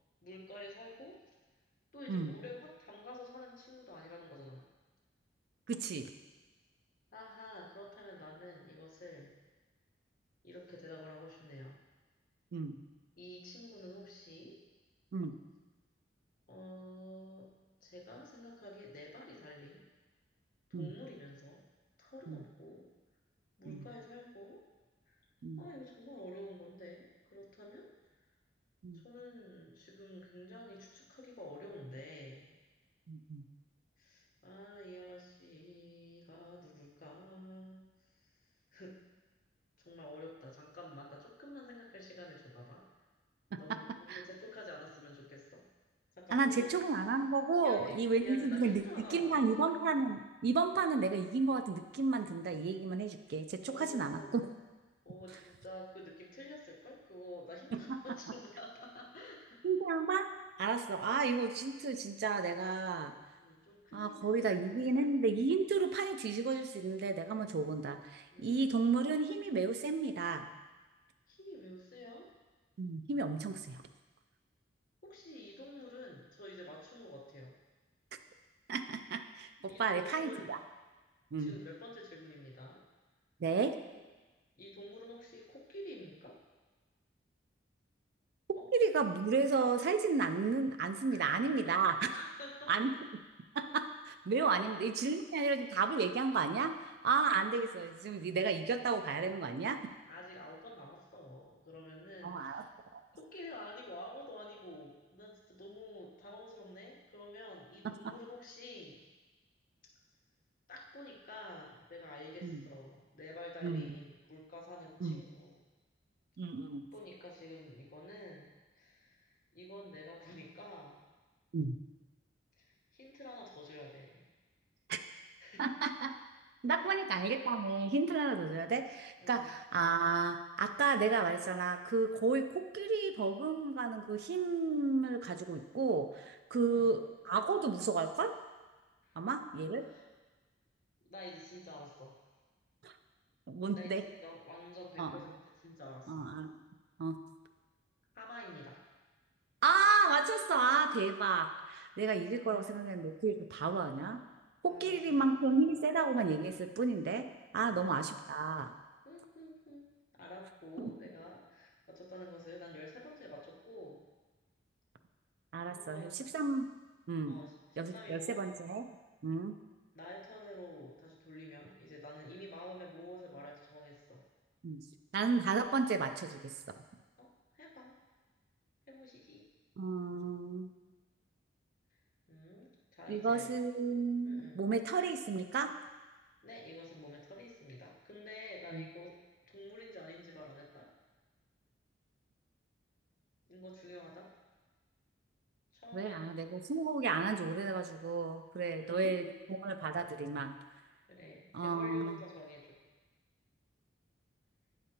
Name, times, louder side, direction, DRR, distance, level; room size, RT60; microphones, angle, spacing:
voice 1, 0.2-1.2 1.9-4.7 7.1-9.4 10.4-11.8 13.2-14.6 16.5-17.5 17.8-19.8 20.7-21.6 22.0-22.9 23.6-24.7 25.1-25.2 25.6-27.9 29.0-32.5 34.0-37.8 38.7-39.0 39.8-42.9 43.6-45.6 46.2-46.7 47.6-49.4 53.7-54.4 55.0-59.7 63.4-64.5 64.9-65.0 68.3-68.6 71.3-72.3 75.0-77.6 79.7-80.5 81.4-82.8 84.6-86.4 88.5-88.7 91.1-91.3 91.6-91.7 92.1-92.9 94.4-95.0 100.0-102.7 103.1-109.0 110.7-115.6 116.9-118.5 118.8-121.1 122.6-124.3 125.4-125.7 126.7-127.0 129.2-129.5 136.6-136.9 139.0-139.2 139.8-140.1 141.0-142.2 143.8-145.3 145.6-146.3 148.1-148.8 152.4-152.7 154.6-155.4 157.5-157.9 159.0-164.0 165.7-166.3 167.3-168.4 169.9-174.3 177.2-177.9 178.9-179.5 182.3-183.5 184.2-184.7 186.4-189.2 189.5-190.9 193.5-194.3 195.7-196.3 198.6-199.4 201.1-202.8, left 1 dB, 50° left, -1 dB, 1.1 m, -50 dB
voice 2, 5.7-6.1 12.5-12.7 15.1-15.3 20.7-20.9 22.3-22.4 23.7-23.9 25.4-25.7 28.8-29.0 33.1-33.4 43.5-43.6 44.1-44.2 46.3-48.8 49.1-54.4 59.6-60.3 60.6-63.1 63.9-70.5 72.8-73.8 78.7-80.6 81.3-81.5 83.4-83.7 88.7-92.1 92.7-92.9 93.6-96.7 97.0-99.8 102.2-102.6 102.9-103.0 112.4-112.6 113.6-113.9 115.0-115.2 116.4-116.8 121.5-121.8 124.9-125.0 125.6-126.1 126.6-138.3 139.2-139.9 142.8-142.9 143.5-144.0 145.0-145.1 146.1-146.5 147.0-147.2 149.6-154.2 154.6-157.3 157.5-158.7 160.8-160.9 165.5-166.7 167.1-167.4 167.8-168.9 169.2-169.6 174.6-174.8 175.1-176.4 179.8-180.7 183.1-185.7 188.7-188.8 195.9-199.2 199.6-200.5 201.5-202.2, right 4 dB, 60° right, 9 dB, 0.4 m, -32 dB
8.9 x 5.0 x 2.8 m, 1.2 s
head